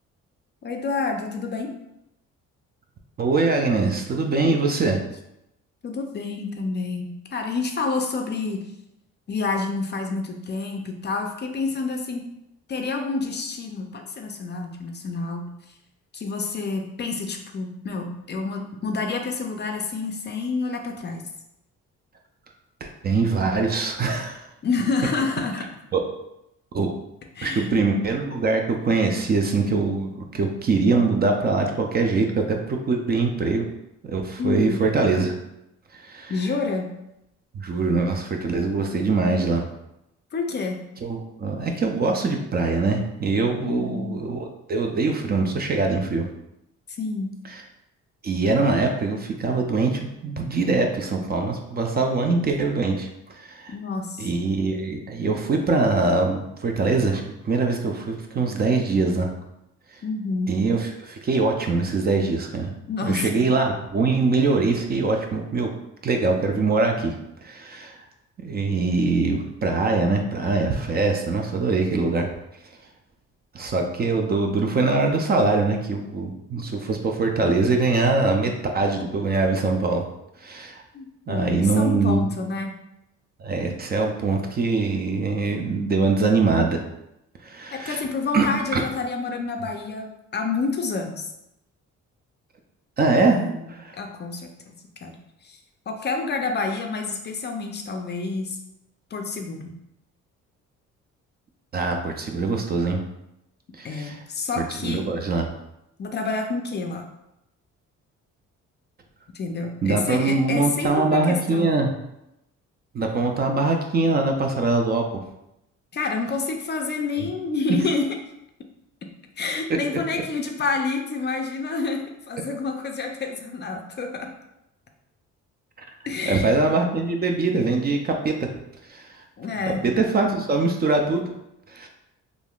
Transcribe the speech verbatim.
Oi, Eduardo, tudo bem? Oi, Agnes, tudo bem? E você? Tudo bem também. Cara, a gente falou sobre viagem não faz muito tempo e tal. Eu fiquei pensando assim, teria algum destino, pode ser nacional, internacional, que você pensa, tipo, meu, eu mu- mudaria para esse lugar assim, sem olhar para trás. Tem vários. O- o- Acho que o primeiro lugar que eu conheci, assim, que eu, que eu queria mudar para lá de qualquer jeito, que eu até procurei emprego, eu fui Hum, Fortaleza. jura? Juro, nossa, Fortaleza eu gostei demais de lá. Por quê? Que eu- é que eu gosto de praia, né? E eu, Hum, eu, eu odeio frio, não sou chegado em frio. sim. E era uma época que eu ficava doente direto em São Paulo, mas passava o ano inteiro doente. Nossa. E, e eu fui pra Fortaleza, acho que a primeira vez que eu fui, eu fiquei uns dez dias lá. E Uhum. eu fi- fiquei ótimo nesses dez dias, cara. Eu Nossa. cheguei lá, ruim, melhorei, fiquei ótimo. Meu, que legal, quero vir morar aqui. E praia, né? Praia, festa, nossa, adorei aquele lugar. Só que o du- duro foi na hora do salário, né? Que o- se eu fosse pra Fortaleza, eu ia ganhar metade do que eu ganhava em São Paulo. Aí Isso é não, um não- ponto, né? é, esse é o ponto que eh, deu uma desanimada. É porque, assim, por vontade, eu já estaria morando na Bahia há muitos anos. Ah, é? E, ah, com certeza, cara. Qualquer lugar da Bahia, mas especialmente, talvez, Porto Seguro. Ah, Porto Seguro é gostoso, hein? É. Só Porto Seguro eu que gosto de lá. vou trabalhar com o quê lá? Entendeu? Dá Esse pra é, é montar sempre uma uma questão. barraquinha. Dá pra montar uma barraquinha lá na passarela do álcool. Cara, eu não consigo fazer nem, nem bonequinho de palito, imagina fazer alguma coisa de artesanato. Aí faz uma barraquinha de bebida, vende capeta. É. Capeta é fácil, só misturar tudo.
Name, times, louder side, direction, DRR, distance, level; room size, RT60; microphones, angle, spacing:
voice 1, 0.6-1.7 5.8-8.6 9.3-12.2 12.7-15.5 16.1-21.2 24.6-25.7 27.4-27.7 34.4-34.8 36.3-36.9 40.3-40.8 43.6-44.2 46.9-47.3 53.7-54.3 60.0-60.5 62.9-63.3 80.9-82.7 87.7-91.3 93.1-93.6 93.9-94.7 95.0-95.6 95.9-98.6 99.1-99.7 103.8-105.0 106.0-107.1 109.3-111.7 115.9-118.1 119.4-124.3 126.1-126.5 129.4-129.8, left 4 dB, 35° left, 3 dB, 0.4 m, -28 dB
voice 2, 3.2-5.0 22.8-24.4 25.9-26.0 26.7-26.9 27.4-33.7 34.0-35.4 35.9-36.4 37.5-39.6 41.0-46.3 47.5-47.6 48.2-53.7 54.2-59.3 59.9-60.0 60.5-62.7 63.0-65.7 66.0-67.1 67.4-68.1 68.4-72.3 73.5-80.0 80.4-80.8 81.3-82.3 83.4-86.8 87.4-88.0 88.3-88.5 88.7-88.8 89.6-89.7 93.0-93.4 93.7-94.0 101.7-103.0 103.7-104.2 104.6-105.5 109.8-111.9 112.9-115.0 117.2-117.3 126.3-128.5 128.9-129.2 129.7-131.2 131.7-131.9, right 3 dB, 35° right, 3 dB, 0.4 m, -23 dB
3.4 x 2.5 x 2.3 m, 0.84 s
cardioid pair, 90°, 30 cm